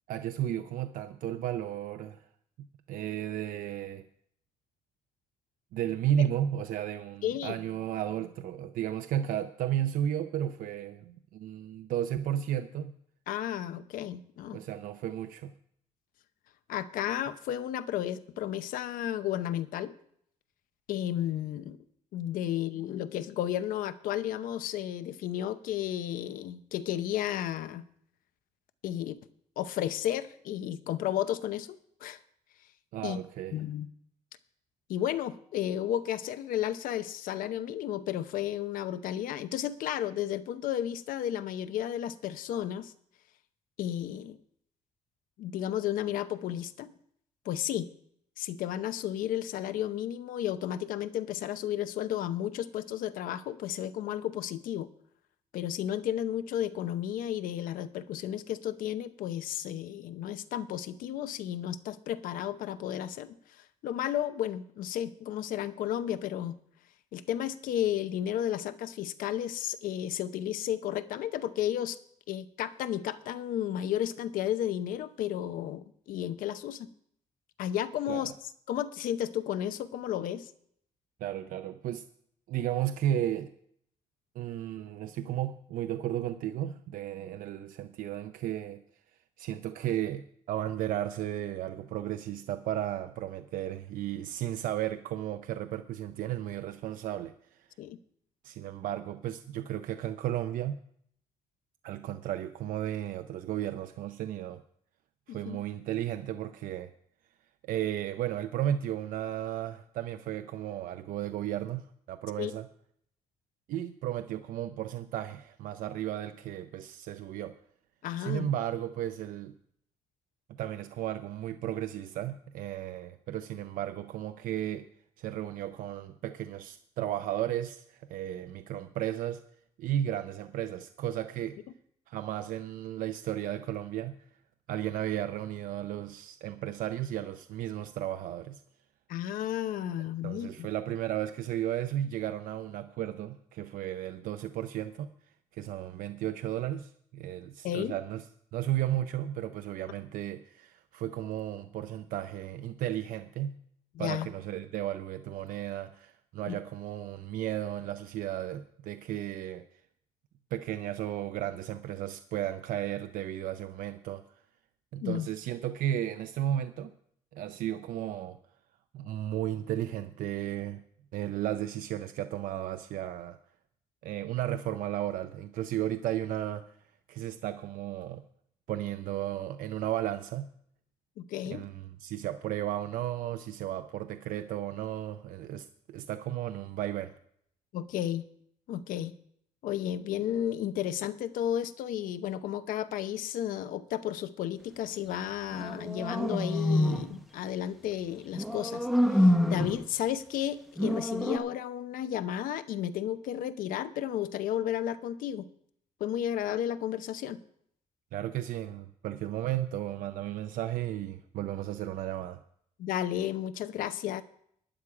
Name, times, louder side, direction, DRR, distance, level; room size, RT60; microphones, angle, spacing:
voice 1, 0.1-2.3 2.6-4.0 5.7-13.0 14.5-15.5 32.9-33.6 78.1-78.3 81.2-82.0 82.5-83.5 84.4-88.8 89.4-97.3 98.4-100.8 101.8-104.6 105.3-106.9 107.6-112.7 113.7-117.5 118.2-119.5 120.5-124.9 125.2-129.4 129.8-131.6 132.1-134.2 134.7-138.6 140.2-145.1 145.5-148.2 148.5-153.6 154.0-159.6 160.5-164.2 164.9-166.9 167.3-168.4 168.9-170.8 171.1-173.4 174.0-176.6 177.1-178.2 178.7-180.5 181.5-187.1 208.1-212.4, right 12 dB, 85° right, 9 dB, 0.5 m, -34 dB
voice 2, 7.2-7.6 13.3-14.6 16.7-19.9 20.9-21.8 22.1-27.8 28.8-29.2 29.6-32.2 33.0-33.2 33.5-33.9 34.9-42.9 43.8-44.4 45.4-46.9 47.4-47.9 48.4-54.9 55.5-63.4 63.8-66.6 67.1-72.0 72.3-76.9 77.6-78.3 78.7-80.5 97.8-98.0 105.3-105.6 112.4-112.5 118.0-118.5 139.1-140.7 147.6-147.9 153.9-154.3 156.4-156.6 165.0-165.3 181.2-181.7 187.7-188.3 188.7-189.1 189.6-205.5 206.0-207.4 212.8-214.2, left 11 dB, 90° left, 13 dB, 0.7 m, -33 dB
sound 1, 195.5-197.1 198.4-199.9 200.8-201.4, left 1 dB, ahead, 1.0 m, -26 dB
12.0 x 9.9 x 4.8 m, 0.67 s
cardioid pair, 125°, 14 cm